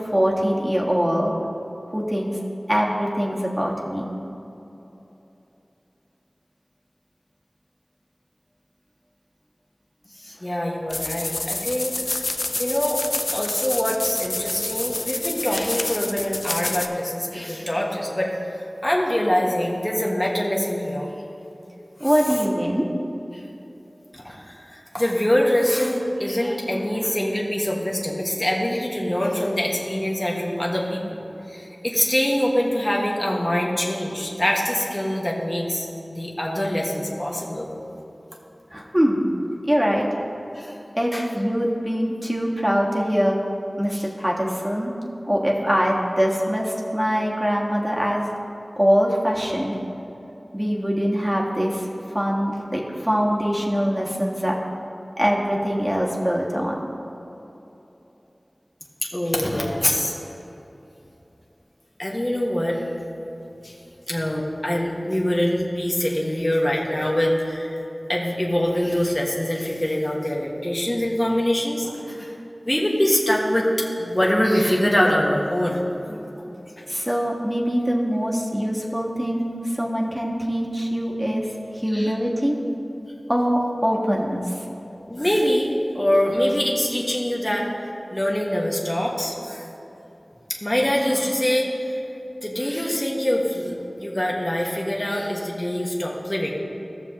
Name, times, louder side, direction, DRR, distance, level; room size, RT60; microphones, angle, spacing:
voice 1, 0.1-1.3 1.9-2.4 2.7-4.0 22.0-22.9 38.7-39.3 39.6-40.1 40.9-43.4 43.8-44.9 45.3-48.3 48.8-49.8 50.5-51.8 52.1-54.6 55.2-56.8 76.9-81.5 81.7-82.6 83.3-84.5, equal, 15° right, -2 dB, 1.5 m, -23 dB
voice 2, 10.2-12.3 12.6-13.0 13.3-18.3 18.8-21.1 22.0-22.1 23.3-23.4 24.1-31.2 31.5-37.7 40.5-40.7 41.1-41.2 43.9-44.0 59.0-60.1 62.0-62.8 63.6-63.7 64.1-67.8 68.1-72.3 72.6-73.7 74.0-76.2 76.4-76.6 81.9-82.2 85.1-87.7 88.1-89.6 90.5-92.0 92.4-96.6, left 1 dB, 20° left, -2 dB, 1.3 m, -24 dB
sound 1, 10.9-16.9, left 2 dB, 65° left, 0.5 m, -28 dB
15.5 x 6.9 x 3.0 m, 3.0 s
wide cardioid pair, 45°, 0 cm